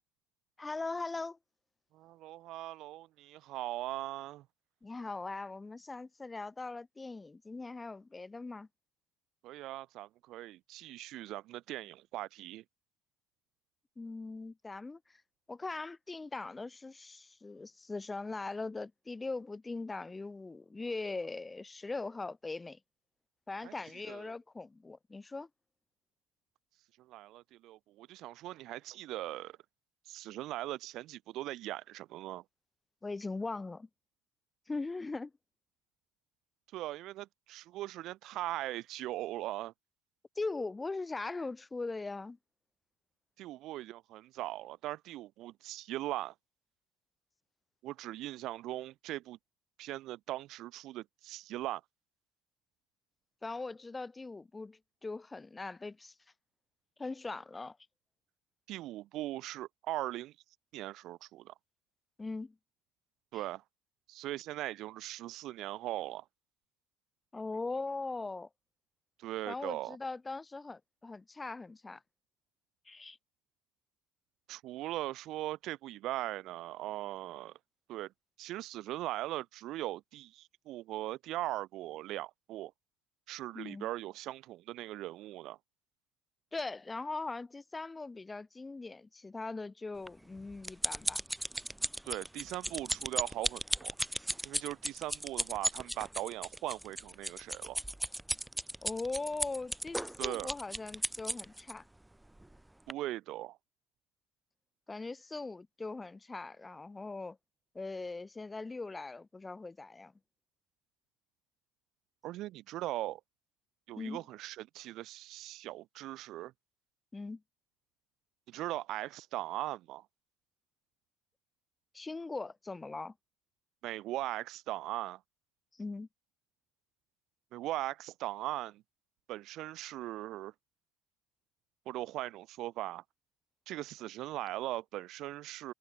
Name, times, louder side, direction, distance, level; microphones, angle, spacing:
voice 1, 0.6-1.4 4.8-8.7 14.0-15.0 15.5-22.8 23.5-25.5 33.0-33.9 34.7-35.3 40.3-42.4 53.4-56.1 57.0-57.8 62.2-62.5 63.3-63.4 67.3-68.5 69.5-72.0 72.8-73.2 83.5-83.9 86.5-91.2 98.8-101.8 104.9-107.4 107.7-110.1 114.0-114.2 117.1-117.4 121.9-123.1 125.7-126.1, left 3 dB, 15° left, 1.6 m, -40 dB
voice 2, 1.9-4.4 9.4-12.6 23.6-23.7 24.1-24.3 27.0-29.6 30.1-32.4 36.7-39.7 43.4-46.3 47.8-49.4 49.8-51.8 58.7-60.3 60.7-61.5 63.3-63.6 64.1-66.2 69.2-70.0 74.5-77.5 77.9-78.1 78.4-82.7 83.3-85.6 92.0-93.9 94.4-97.8 100.2-100.5 102.9-103.6 112.2-113.2 113.9-116.5 118.5-120.1 123.8-125.2 127.5-128.8 129.3-130.5 131.9-133.0 133.7-135.7, right 15 dB, 60° right, 0.8 m, -40 dB
sound 1, 90.1-101.7 102.4-102.6 102.9-103.0, right 1 dB, 5° right, 0.4 m, -35 dB
cardioid pair, 135°, 0 cm